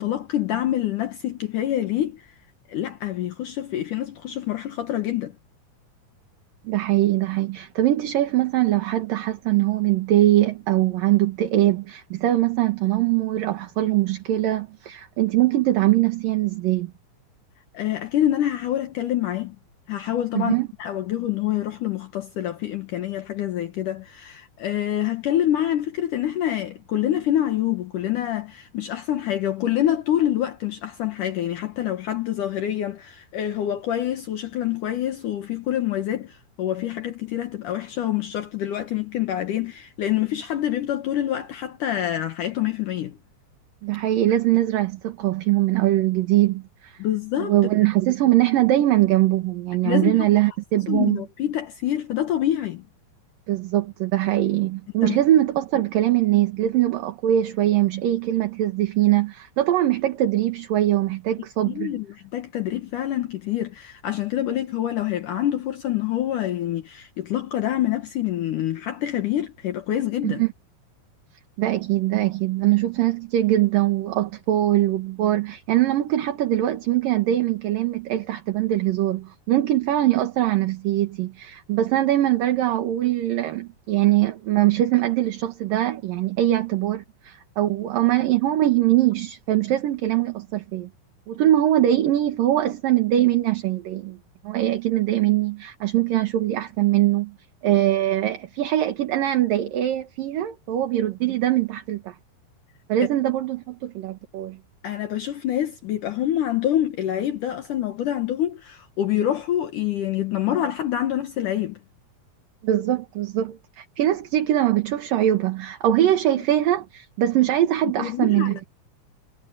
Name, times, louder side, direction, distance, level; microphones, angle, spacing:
voice 1, 0.0-2.3 2.7-5.4 17.7-19.6 19.9-43.2 47.0-47.5 49.8-50.3 50.7-52.8 55.0-55.2 61.7-62.1 62.3-70.4 104.8-111.8 118.0-118.6, left 12 dB, 65° left, 2.6 m, -26 dB
voice 2, 6.6-16.9 20.3-20.7 43.8-47.0 47.4-51.2 53.5-61.9 70.2-70.5 71.6-90.9 91.3-94.2 94.4-97.3 97.6-102.1 102.9-104.6 112.6-118.6, right 14 dB, 70° right, 3.2 m, -22 dB
omnidirectional pair, 4.3 m